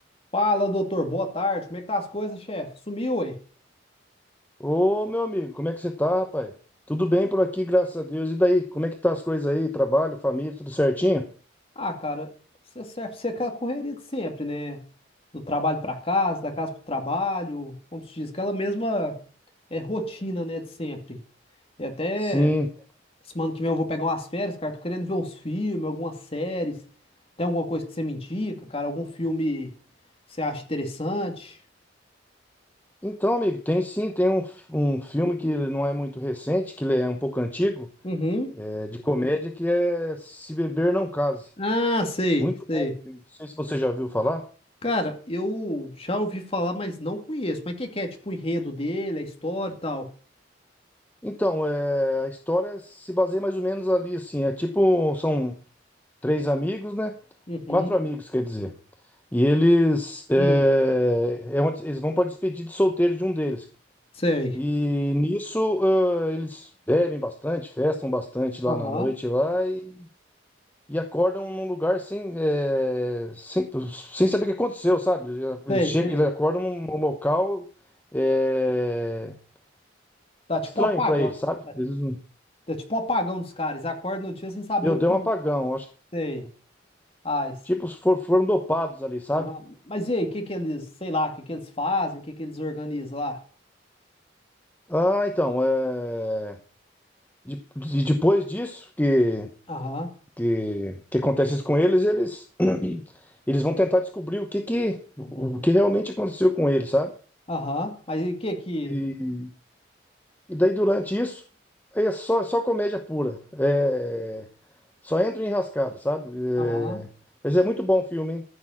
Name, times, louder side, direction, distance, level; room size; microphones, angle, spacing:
voice 1, 0.3-3.4 11.8-12.3 12.7-14.8 15.3-19.2 19.7-21.2 21.8-22.5 23.3-26.8 27.4-29.7 30.4-31.6 35.2-35.6 38.0-38.5 41.6-42.9 44.8-50.1 57.5-57.9 60.4-60.6 64.1-64.6 68.7-69.1 75.7-76.3 80.5-81.3 82.7-85.3 86.1-86.5 87.2-87.6 89.3-89.6 89.9-93.4 99.7-100.1 105.2-105.6 107.5-109.0 116.6-117.0, left 1 dB, 30° left, 2.5 m, -28 dB
voice 2, 4.6-6.5 6.9-11.3 22.2-22.7 33.0-37.9 38.6-41.5 42.4-44.4 51.2-55.6 56.2-57.2 57.7-58.7 59.3-63.7 64.5-70.0 70.9-77.6 78.1-79.4 80.8-82.2 84.8-85.9 87.7-89.5 94.9-96.6 97.5-99.5 100.4-103.0 103.5-107.1 108.9-109.5 110.5-111.4 111.9-114.5 115.0-117.1 117.4-118.4, left 1 dB, 10° left, 0.9 m, -24 dB
14.0 x 6.9 x 7.3 m
head